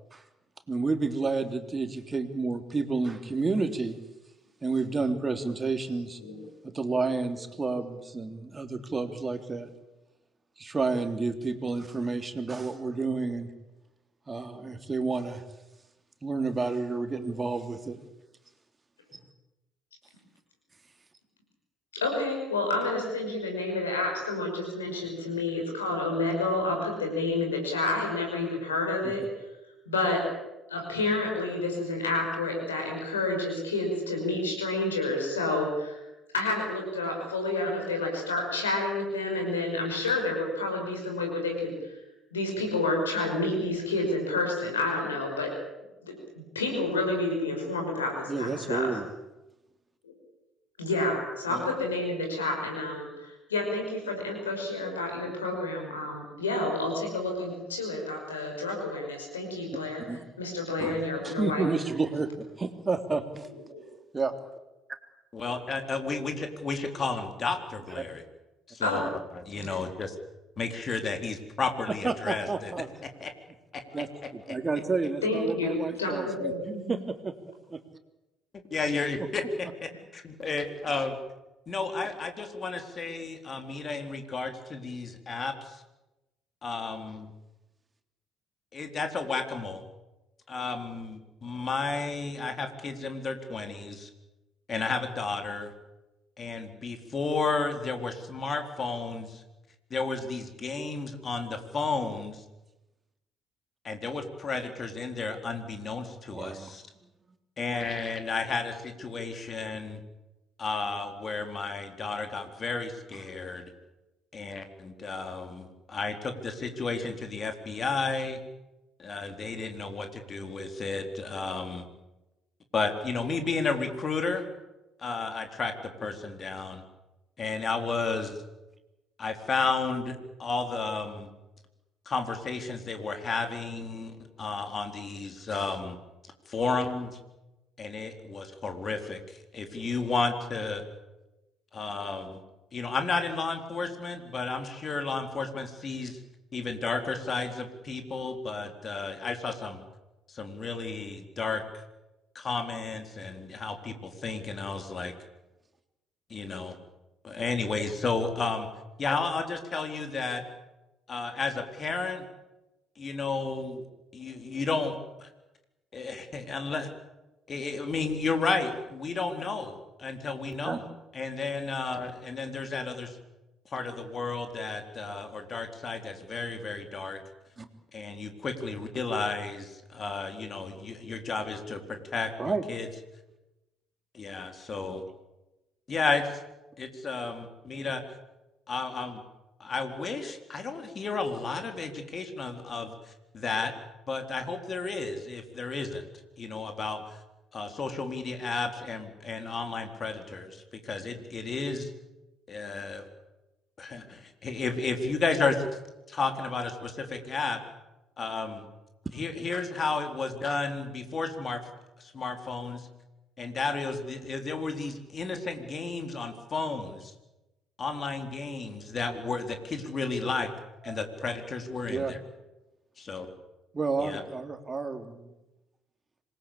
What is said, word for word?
And we'd be glad to educate more people in the community. And we've done presentations at the Lions clubs and other clubs like that to try and give people information about what we're doing, and uh, if they want to learn about it or get involved with it. Okay, well, I'm going to send you the name of the app someone just mentioned to me. It's called Omegle. I'll put the name in the chat. I've never even heard of it, but apparently this is an app where that encourages kids to meet strangers. So I haven't looked it up fully. I don't know if they like start chatting with them, and then I'm sure there would probably be some way where they could, these people are trying to meet these kids in person. I don't know, but people really need to be informed about this. Yeah, that's right. Yeah, so I'll put the name in the chat, and um, yeah, thank you for the info share about your program. Um, yeah, I'll, I'll take a look into it about the drug awareness. Thank you, Blair, Mister Blair, and your, your wife. Mister Blair. Yeah. Well, uh, uh, we we should we should call him Doctor Blair. So uh, you know, just make sure that he's properly addressed. I gotta tell you, that's not what my wife tells me. Yeah, you're. uh, no, I, I just want to say, uh, Mira, in regards to these apps, um, it, that's a whack-a-mole. Um, my, I have kids in their twenties, and I have a daughter. And before there were smartphones, there was these games on the phones, and there was predators in there unbeknownst to us. And I had a situation uh, where my daughter got very scared, and um, I took the situation to the F B I. Uh, they didn't know what to do with it. Um, but, you know, me being a recruiter, uh, I tracked the person down, and I was, I found all the um, conversations they were having uh, on these um, forums. And it was horrific. If you want to, um, you know, I'm not in law enforcement, but I'm sure law enforcement sees even darker sides of people. But uh, I saw some some really dark comments and how people think, and I was like, you know, anyway. So um, yeah, I'll, I'll just tell you that uh, as a parent, you know, you you don't unless. I mean, you're right. We don't know until we know, and then uh, and then there's that other part of the world that uh, or dark side that's very very dark, and you quickly realize, uh, you know, you, your job is to protect right. your kids. Yeah. So, yeah, it's it's um, Mira. Um, I wish I don't hear a lot of education of, of that, but I hope there is. If there isn't, you know, about Uh, social media apps and, and online predators, because it, it is, uh, if, if you guys are talking about a specific app, um, here, here's how it was done before smart smartphones, and that is, there were these innocent games on phones, online games that were the kids really liked, and the predators were in yeah. there. So, well, yeah. our, our, our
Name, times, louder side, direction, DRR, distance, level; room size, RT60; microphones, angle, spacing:
voice 1, 0.7-4.0 4.6-6.2 6.6-9.7 10.6-13.5 14.3-15.4 16.2-18.0 19.1-19.2 29.0-29.1 48.3-49.1 60.1-60.2 60.8-63.5 64.1-64.3 67.9-68.0 69.5-69.7 72.0-72.9 73.9-77.3 77.7-77.8 106.3-106.7 135.5-135.7 170.6-170.8 177.6-177.7 182.4-182.6 187.8-187.9 220.8-221.0 221.9-222.1 223.7-225.2, right 4 dB, 30° right, 7 dB, 3.4 m, -30 dB
voice 2, 21.9-29.2 29.9-30.3 30.7-36.0 36.3-42.0 42.3-45.5 46.0-46.2 46.5-48.9 50.0-50.1 50.8-60.0 60.4-61.7 63.7-63.8 68.8-69.1 69.6-69.8 75.2-76.9, left 2 dB, 85° left, 3 dB, 5.8 m, -29 dB
voice 3, 65.3-68.2 68.7-69.1 69.3-70.2 70.6-72.7 73.0-73.3 73.7-73.8 74.5-74.6 78.7-81.2 81.7-85.8 86.6-87.3 88.7-89.8 90.5-94.1 94.7-95.7 96.4-99.4 99.9-102.4 103.8-106.8 107.6-110.0 110.6-113.7 114.3-118.4 119.0-121.9 122.7-124.5 125.0-126.8 127.4-128.4 129.2-131.3 132.1-136.0 136.5-137.2 137.8-140.8 141.7-142.4 142.7-146.2 146.5-149.8 150.3-151.6 152.3-155.1 156.3-156.8 157.2-158.7 159.0-160.4 161.1-162.3 163.0-163.8 164.1-165.3 165.9-166.9 167.5-170.8 171.1-173.2 173.7-177.2 177.9-182.9 184.1-185.0 185.9-186.4 186.8-188.0 188.7-189.2 189.6-193.7 194.1-196.1 196.4-197.2 197.5-201.9 202.5-203.0 203.8-205.7 206.1-207.6 208.2-208.7 209.1-211.6 212.0-212.9 213.4-217.1 217.8-220.5 220.8-222.2 223.0-223.3 224.0-224.2, left 4 dB, 40° left, 6 dB, 4.2 m, -32 dB
26.5 x 20.5 x 8.8 m, 1.0 s
figure-of-eight pair, 50°, 0 cm